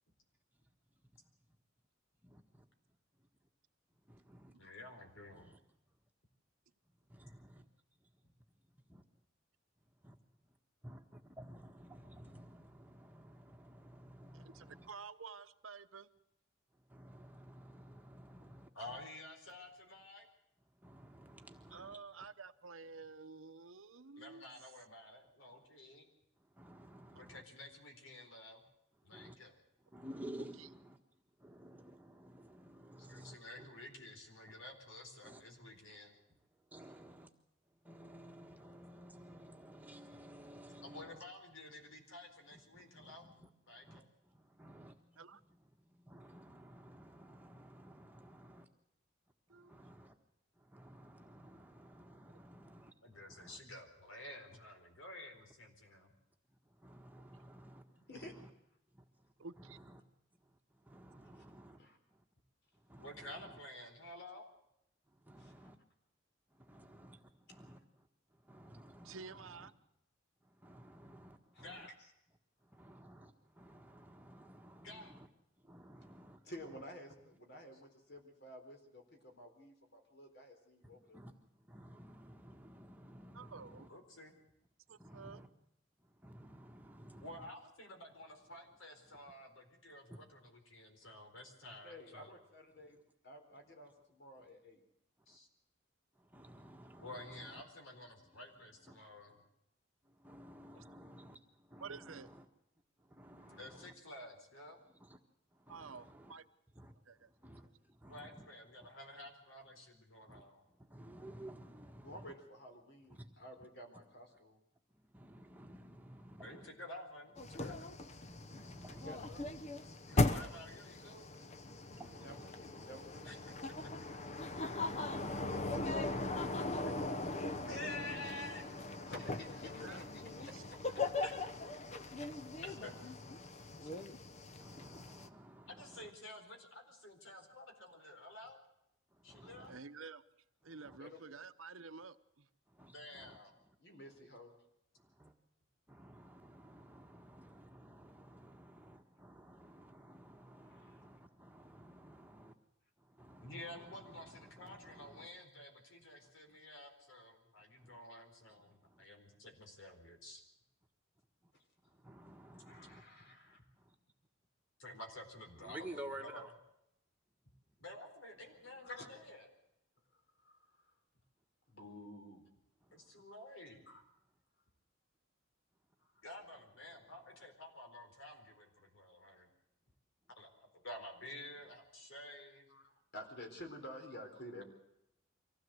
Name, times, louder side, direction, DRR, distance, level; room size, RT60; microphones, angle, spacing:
voice 1, 2.2-2.6 3.2-3.3 4.1-4.5 5.3-5.6 7.0-7.6 8.0-8.2 8.5-9.0 9.8-10.2 10.4-10.6 10.8-14.9 16.7-19.0 20.6-22.3 25.5-25.7 26.4-27.4 29.0-29.4 29.8-33.7 34.5-34.6 35.2-35.4 36.4-37.3 37.6-41.2 42.5-44.9 45.9-48.7 49.5-50.2 50.5-53.6 56.5-58.5 58.9-60.0 60.4-61.8 62.1-62.2 62.7-63.6 65.1-65.8 66.5-69.7 70.4-71.9 72.6-75.3 75.6-76.8 80.8-83.9 84.9-85.5 86.0-87.5 89.1-89.3 90.1-90.5 93.7-93.8 94.4-94.5 95.3-95.4 96.1-97.6 98.8-99.5 100.0-102.5 103.0-103.9 104.9-105.2 105.5-106.3 106.7-108.5 108.8-108.9 110.2-112.3 113.1-113.4 113.9-114.0 114.9-116.7 117.8-117.9 118.2-119.1 119.8-120.5 121.6-122.5 122.7-122.9 124.7-127.4 128.0-128.2 132.5-133.0 133.8-134.1 134.4-136.1 139.1-139.8 140.6-141.0 142.7-143.4 143.6-143.7 144.1-144.2 145.0-145.4 145.9-152.6 153.0-155.3 156.2-156.3 157.8-158.0 158.5-159.0 161.4-161.5 161.8-163.9 165.6-166.5 168.7-168.8 172.8-173.1 176.9-177.0, right 1 dB, 10° right, 4 dB, 1.5 m, -56 dB
voice 2, 4.6-5.5 18.7-20.3 24.2-26.1 27.1-28.6 29.0-29.6 33.0-36.2 40.8-43.2 43.7-44.0 53.0-56.1 63.0-64.5 71.6-71.9 74.8-75.1 83.9-84.4 87.2-92.3 95.3-95.5 97.0-99.4 103.6-104.8 108.0-110.6 116.4-117.9 120.1-121.3 123.2-123.6 123.8-123.9 127.4-128.8 131.2-131.3 132.6-132.9 133.8-133.9 135.7-138.6 139.2-139.7 142.8-143.5 153.4-160.4 164.8-166.5 167.8-169.5 172.9-173.8 176.2-179.5 180.4-182.7, left 1 dB, 75° left, 4 dB, 4.5 m, -51 dB
voice 3, 14.5-16.1 21.7-24.4 45.2-45.3 49.5-49.8 59.4-59.8 69.0-69.7 83.3-83.9 84.9-85.4 100.7-100.8 101.8-102.3 105.7-106.4 107.1-107.3 129.8-130.0 130.5-130.6 139.7-140.2 140.6-142.2, right 5 dB, 85° right, 11 dB, 1.0 m, -50 dB
voice 4, 58.0-58.4 61.8-62.0 65.4-65.5 71.5-71.9 76.5-81.2 91.8-93.0 93.2-94.8 103.4-103.7 112.0-114.6 118.9-119.6 122.2-123.6 129.1-131.0 140.9-141.2 143.8-144.5 150.6-151.0 161.5-161.6 162.6-163.6 168.8-169.1 170.1-170.6 170.9-171.0 171.7-172.4 173.9-174.0 179.3-179.4 182.7-184.6, left 1 dB, 55° left, 4 dB, 4.1 m, -52 dB
sound 1, 117.4-135.3, left 2 dB, 35° left, 0.9 m, -39 dB
24.5 x 16.0 x 7.8 m, 0.81 s
head